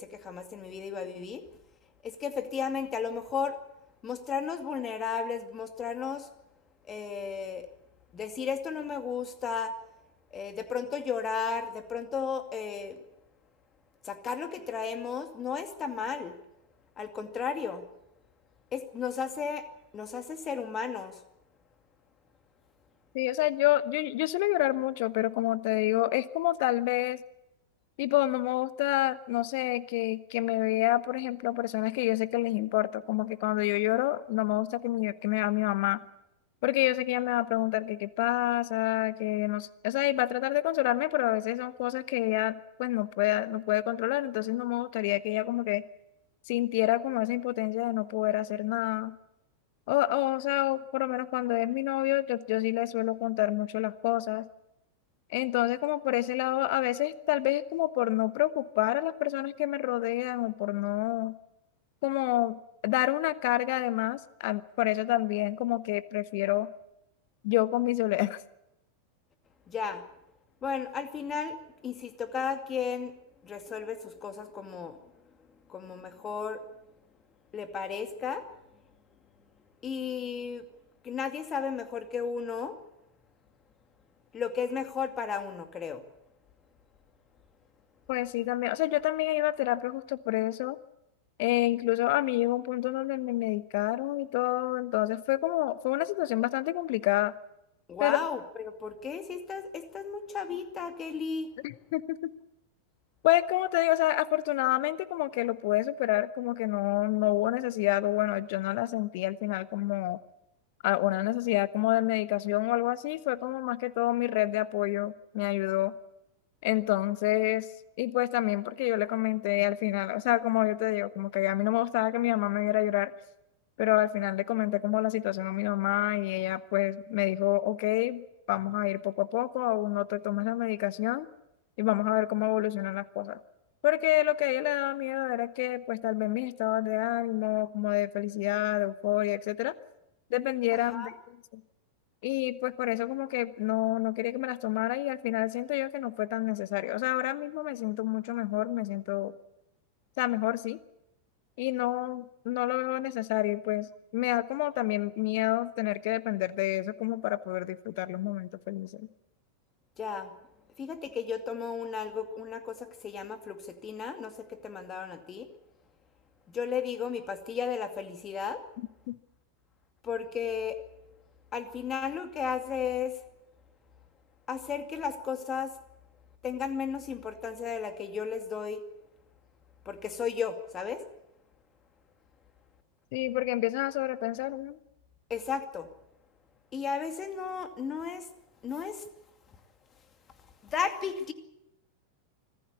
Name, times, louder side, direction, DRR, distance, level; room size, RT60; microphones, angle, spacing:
voice 1, 0.0-1.4 2.0-3.6 4.0-6.3 6.9-7.7 8.1-9.7 10.3-13.0 14.0-16.4 17.0-17.8 18.7-19.7 19.9-21.2 69.7-70.0 70.6-71.6 71.8-73.1 73.4-75.0 75.7-76.6 77.5-78.5 79.8-80.6 81.0-82.8 84.3-86.0 97.9-101.5 140.7-141.1 160.0-160.3 160.8-165.5 166.5-168.6 170.0-170.8 171.5-173.2 174.5-175.7 176.4-178.8 179.9-181.0 185.3-185.9 186.7-188.3 188.6-189.1 190.6-191.3, left 6 dB, 25° left, 8 dB, 2.3 m, -34 dB
voice 2, 23.1-27.2 28.0-36.0 36.6-45.8 46.5-49.2 49.9-54.5 55.3-61.3 62.0-66.7 67.4-68.4 88.1-90.8 91.4-97.3 98.0-98.2 101.6-102.3 103.2-110.2 110.8-115.9 116.6-117.7 118.0-123.1 123.8-131.3 131.8-133.4 133.8-139.7 140.3-141.1 141.5-141.6 142.2-149.3 150.2-150.8 151.6-159.1 169.1-169.2 183.1-184.8, left 17 dB, 50° left, 18 dB, 0.9 m, -28 dB
25.5 x 15.0 x 8.4 m, 0.86 s
figure-of-eight pair, 90°, 0 cm